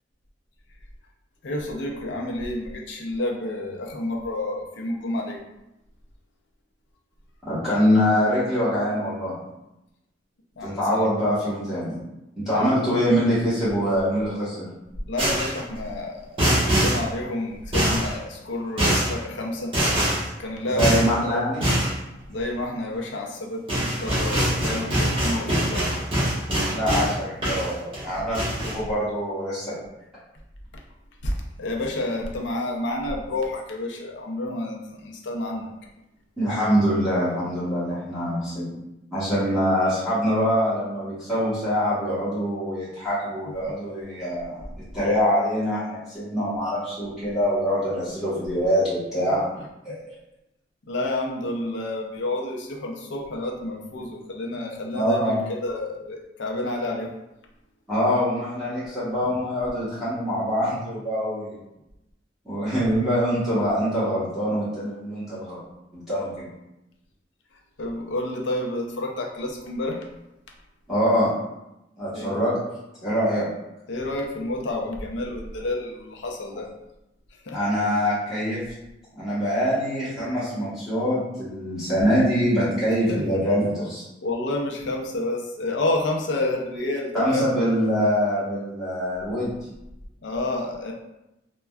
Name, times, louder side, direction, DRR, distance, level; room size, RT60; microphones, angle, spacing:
voice 1, 1.4-5.4 10.6-11.2 12.4-13.2 15.0-19.7 20.4-21.4 22.3-25.9 31.2-35.7 43.6-43.7 49.3-49.4 49.9-50.0 50.9-57.1 67.8-70.1 72.1-72.3 73.9-76.7 77.3-77.6 83.1-83.4 84.2-87.9 90.2-90.9, left 2 dB, 70° left, 0 dB, 0.5 m, -30 dB
voice 2, 7.5-9.3 10.6-12.0 12.4-14.7 20.7-21.6 26.7-29.6 36.4-38.7 39.1-49.4 49.8-50.0 54.9-55.4 57.9-61.6 62.4-65.6 65.9-66.5 70.9-71.3 72.0-72.5 73.0-73.4 77.5-78.6 79.1-84.0 87.1-89.6, equal, ahead, -14 dB, 1.1 m, -24 dB
sound 1, 15.2-15.6 16.4-17.0 17.7-18.1 18.8-19.1 19.7-20.3 20.8-21.1 21.6-21.9 23.3-23.4 23.7-27.1 27.4-28.0 28.3-28.8, right 1 dB, 30° right, 1.1 m, -23 dB
3.5 x 2.1 x 2.2 m, 0.92 s
head